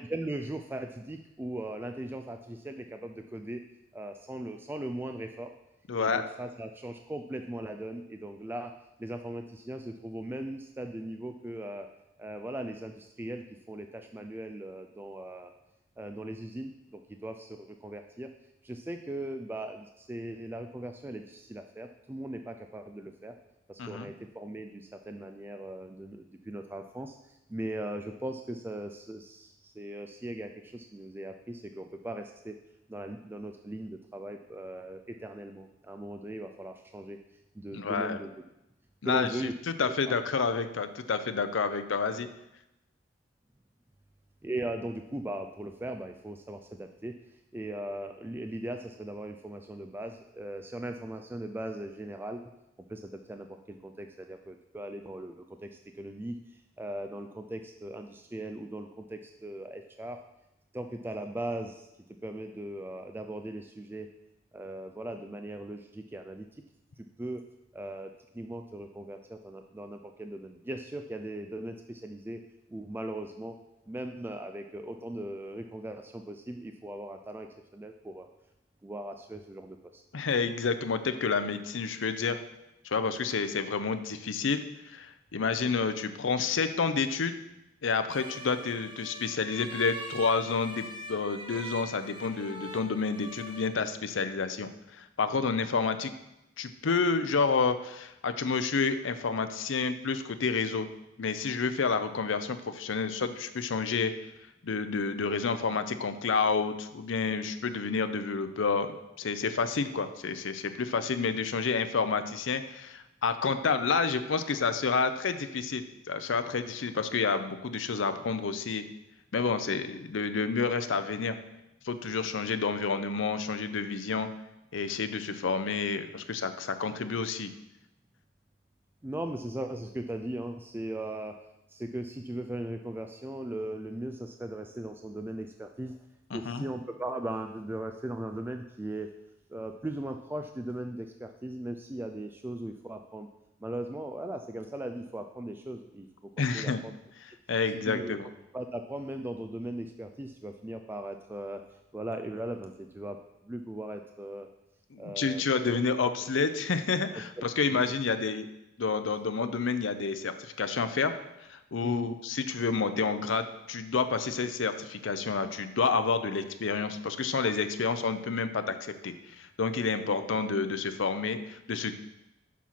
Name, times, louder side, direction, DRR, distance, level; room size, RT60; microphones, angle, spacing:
voice 1, 0.0-3.6 3.9-5.5 6.0-8.7 9.0-11.9 12.2-15.5 16.0-18.3 18.6-23.3 23.7-32.5 32.9-37.2 37.5-38.3 39.0-39.5 40.1-40.2 44.4-47.1 47.5-52.4 52.9-60.2 60.7-61.9 62.2-64.1 64.5-66.5 67.0-67.4 67.7-72.4 72.7-73.6 73.9-78.3 78.8-80.0 129.0-131.4 131.7-136.0 136.3-139.1 139.5-143.3 143.6-146.1 146.5-146.9 147.8-148.1 148.5-153.2 153.4-154.5 155.0-155.8 157.7-157.8 161.8-162.1, right 1 dB, 10° right, 5 dB, 0.3 m, -39 dB
voice 2, 5.9-6.2 23.8-24.1 37.7-38.2 39.0-39.3 39.8-42.3 80.1-82.4 82.8-87.4 87.8-94.7 95.0-96.1 96.6-100.9 101.2-104.1 104.6-118.8 119.3-121.4 121.8-124.3 124.7-127.5 136.3-136.6 146.4-146.8 147.5-148.3 154.9-158.5 158.8-161.1 161.5-171.9, left 5 dB, 90° left, 10 dB, 0.6 m, -29 dB
sound 1, 88.1-93.7, right 2 dB, 25° right, 1.1 m, -43 dB
7.2 x 5.9 x 5.8 m, 0.91 s
head